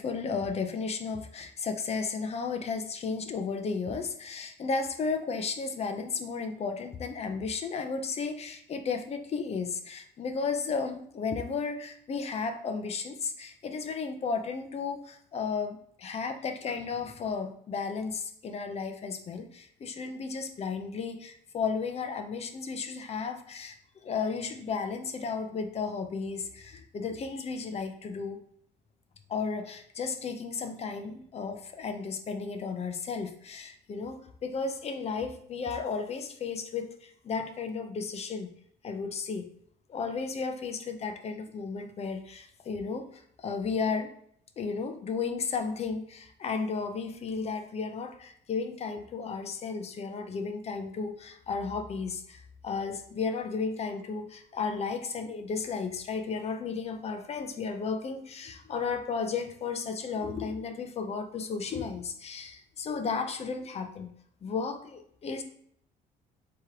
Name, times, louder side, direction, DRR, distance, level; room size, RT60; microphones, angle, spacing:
voice 1, 0.0-23.8 24.0-28.4 29.3-38.5 38.8-39.5 39.9-44.1 44.6-64.1 64.4-65.4, left 5 dB, 40° left, 7 dB, 0.6 m, -34 dB
3.6 x 3.0 x 4.7 m, 0.66 s
cardioid pair, 110°, 17 cm